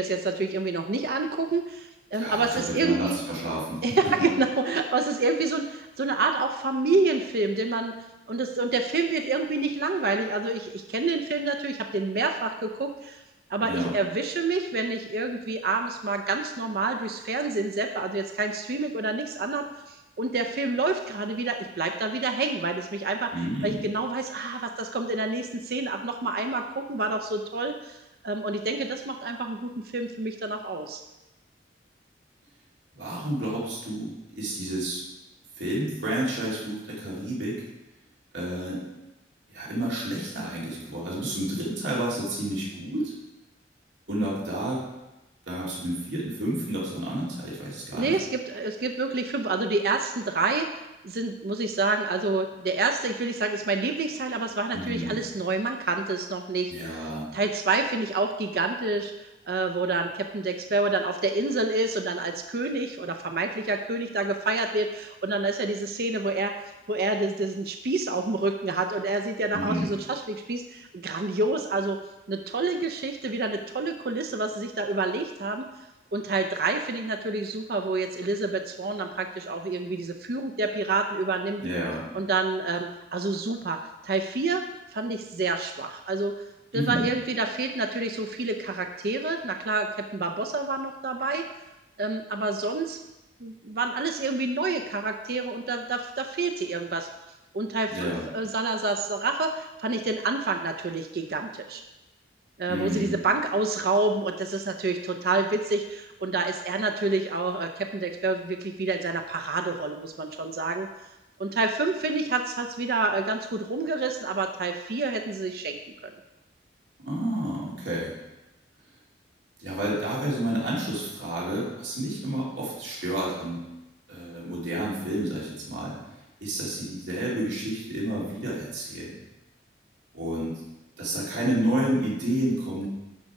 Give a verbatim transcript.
das jetzt natürlich irgendwie noch nicht angucken, ähm, aber es ist irgendwie was verschlafen. Ja, genau. Aber es ist irgendwie so so 'ne Art auch Familienfilm, den man und das und der Film wird irgendwie nicht langweilig. Also, ich ich kenne den Film natürlich, habe den mehrfach geguckt, aber ich Ja. erwische mich, wenn ich irgendwie abends mal ganz normal durchs Fernsehen zappe, also jetzt kein Streaming oder nix anderes, und der Film läuft grade wieder, ich bleibe da wieder hängen, weil es mich einfach weil ich Mhm. genau weiß: „Ah, was das kommt in der nächsten Szene. Ach, noch mal einmal gucken, war doch so toll.“ Ähm, und ich denke, das macht einfach 'n guten Film für mich dann auch aus. Warum glaubst du, ist dieses Film-Franchise Fluch der Karibik, äh, ja, immer schlechter eigentlich geworden? Also, bis zum dritten Teil war's ja ziemlich gut und ab da gab's im vierten, fünften gab's noch 'n anderen Teil, ich weiß es gar Ne, nicht. es gibt es gibt wirklich fünf. Also, die ersten drei sind, muss ich sagen also, der erste, ich will nicht sagen, ist mein Lieblingsteil, aber es war natürlich Mhm. alles neu, man kannte es noch nicht. Ja. Teil zwei finde ich auch gigantisch, äh, wo dann Captain Jack Sparrow dann auf der Insel ist und dann als König oder vermeintlicher König da gefeiert wird. Und dann ist ja diese Szene, wo er wo er dis diesen Spieß aufm Rücken hat und er sieht ja dann aus wie so 'n Mhm. Schaschlikspieß. Grandios, also 'ne tolle Geschichte, wieder 'ne tolle Kulisse, was sie sich da überlegt haben. Und Teil drei finde ich natürlich super, wo jetzt Elizabeth Swann dann praktisch auch irgendwie diese Führung der Piraten übernimmt Ja. und dann ähm, also super. Teil vier fand ich sehr schwach. Also, das war Mhm. irgendwie da fehlten natürlich so viele Charaktere. Na klar, Captain Barbossa war noch dabei, ähm, aber sonst waren alles irgendwie neue Charaktere und da da da fehlte irgendwas. Und Teil fünf, Ja. äh, Salazars Rache, fand ich den Anfang natürlich gigantisch, äh, wo sie diese Mhm. Bank ausrauben und das ist natürlich total witzig. Und da ist er natürlich auch, äh, Captain Jack Sparrow, wirklich wieder in seiner Paraderolle, muss man schon sagen. Und Teil fünf, finde ich, hat's hat's wieder, äh, ganz gut rumgerissen, aber Teil vier hätten sie sich schenken können. Ah, okay. Ja, weil da wäre so meine Anschlussfrage, was mich immer oft stört an, äh, modernen Filmen, sage ich jetzt mal, ist, dass sie dieselbe Geschichte immer wieder erzählen und dass da keine neuen Ideen kommen,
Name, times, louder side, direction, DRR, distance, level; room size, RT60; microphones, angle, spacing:
voice 1, 0.0-3.1 3.8-7.9 8.3-13.2 13.5-31.0 47.9-66.6 66.9-72.0 72.3-75.7 76.1-81.6 82.1-83.8 84.0-84.6 84.9-86.3 86.7-91.4 92.0-93.0 93.4-97.1 97.5-101.8 102.6-110.9 111.4-115.8 116.0-116.1, right 3 dB, 55° right, 5 dB, 0.5 m, -28 dB
voice 2, 2.1-3.8 13.6-13.9 23.3-23.8 32.9-35.0 35.6-37.6 38.3-38.8 39.5-43.1 44.1-44.8 45.5-48.2 54.7-55.2 56.7-57.3 69.5-69.9 81.6-82.1 86.7-87.0 97.9-98.3 102.7-103.2 117.0-118.1 119.6-123.6 124.1-126.0 126.4-129.2 130.1-130.6 131.0-132.9, right 1 dB, 85° right, -5 dB, 2.9 m, -30 dB
11.5 x 5.3 x 4.8 m, 0.98 s
head